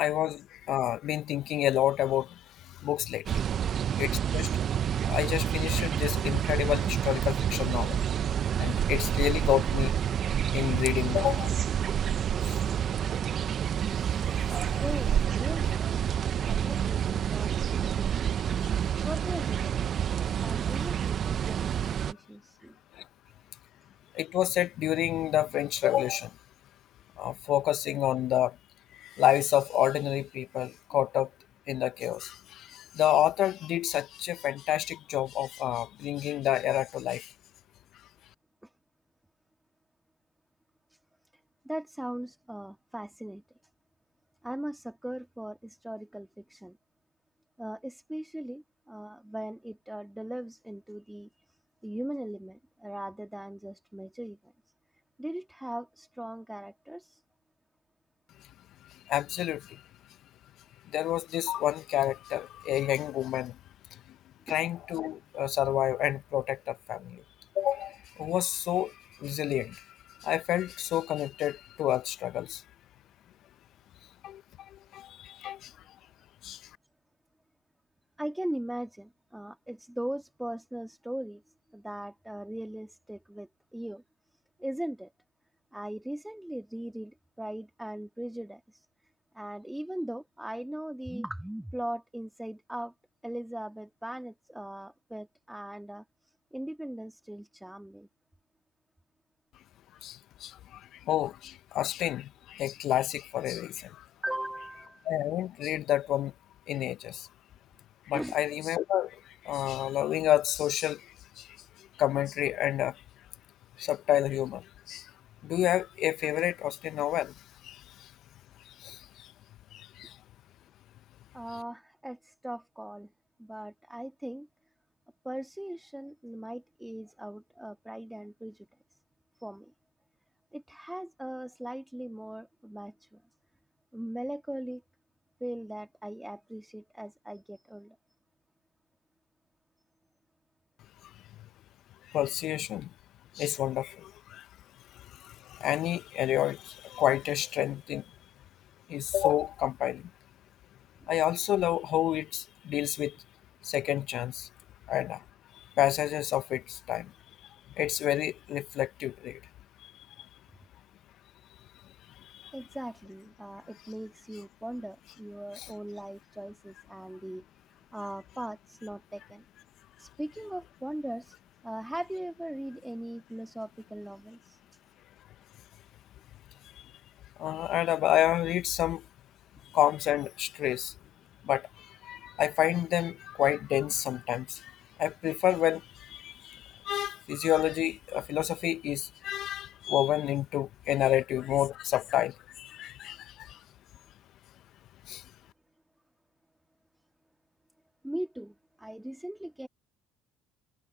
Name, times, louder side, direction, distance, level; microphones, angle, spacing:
voice 1, 0.0-3.2 4.0-4.5 5.1-8.0 8.6-9.9 10.5-11.6 12.4-12.6 14.2-14.3 14.6-14.8 18.6-18.7 22.9-23.0 24.1-26.3 27.2-28.6 29.0-31.3 31.7-37.3 59.1-59.8 60.9-63.6 64.5-67.2 67.5-69.8 70.2-72.6 74.2-74.4 74.9-75.7 76.4-76.6 100.0-104.1 105.1-106.3 106.7-107.3 108.1-111.1 111.4-111.5 112.0-113.0 113.8-115.1 115.4-117.3 117.6-118.1 118.7-119.3 119.7-120.1 142.1-142.9 143.3-144.5 144.9-148.0 148.9-150.0 151.1-153.2 153.6-154.5 154.9-155.2 155.5-157.1 157.8-159.4 159.8-159.9 160.2-160.3 162.3-162.5 165.5-165.7 177.4-179.0 179.7-180.9 181.4-184.7 185.0-193.6 195.1-195.2, left 13 dB, 55° left, 1.5 m, -29 dB
sound 1, 3.3-22.1, right 9 dB, 45° right, 1.8 m, -28 dB
voice 2, 14.8-15.7 16.4-18.3 19.0-19.9 20.4-22.7 41.6-43.4 44.4-46.7 47.6-48.6 48.9-51.3 51.8-54.4 55.2-57.2 64.5-64.6 78.2-81.4 81.7-83.5 83.7-84.0 84.6-85.1 85.7-88.6 89.3-92.9 93.2-96.0 96.5-98.1 104.2-105.0 108.1-108.4 121.3-123.1 123.4-124.5 125.2-128.6 129.4-129.7 130.5-132.9 133.9-134.8 135.4-137.9 162.5-167.4 167.9-169.4 170.0-171.3 171.6-174.6 198.0-199.7, right 1 dB, 5° right, 3.2 m, -39 dB
hypercardioid pair, 60°, 0 cm